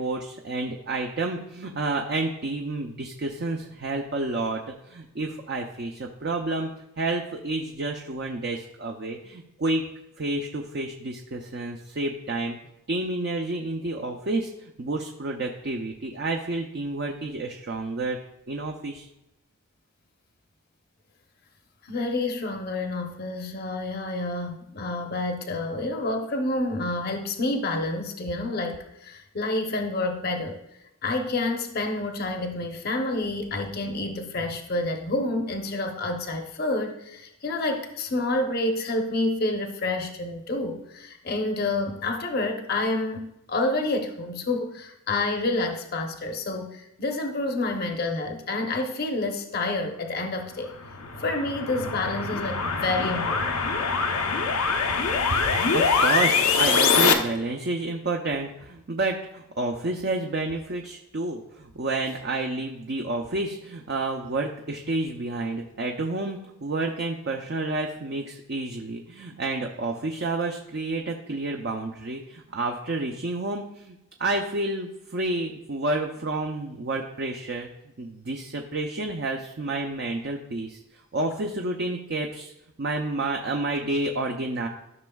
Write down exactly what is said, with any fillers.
reports and item uh, and team discussions help a lot. If I face a problem, help is just one desk away. Quick face to face discussions save time. Team energy in the office boosts productivity. I feel teamwork is stronger in office. Very stronger in office, uh, yeah, yeah. Uh, but uh, you know, work from home uh, helps me balanced, you know, like life and work better. I can spend more time with my family. I can eat the fresh food at home instead of outside food. You know, like small breaks help me feel refreshed and too. And uh, after work, I am already at home, so I relax faster. So this improves my mental health, and I feel less tired at the end of the day. For me, this balance is like very important. Of course, I agree balance is important, but office has benefits too. When I leave the office, uh, work stays behind. At home, work and personal life mix easily, and office hours create a clear boundary. After reaching home, I feel free work from work pressure. This separation helps my mental peace. Office routine keeps my my, uh, my day organized.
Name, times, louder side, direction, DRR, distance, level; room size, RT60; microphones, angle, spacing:
voice 1, 0.0-6.7 7.0-9.8 10.2-12.6 12.9-18.2 18.5-19.1 55.3-77.7 78.0-80.8 81.1-82.5 82.8-84.7, right 2 dB, 50° right, 2 dB, 0.6 m, -30 dB
voice 2, 21.8-30.6 31.0-50.7 51.2-53.5, left 2 dB, 45° left, 3 dB, 0.8 m, -28 dB
sound 1, 50.6-57.1, left 5 dB, 80° left, 0.8 m, -24 dB
14.0 x 6.2 x 2.3 m, 0.87 s
head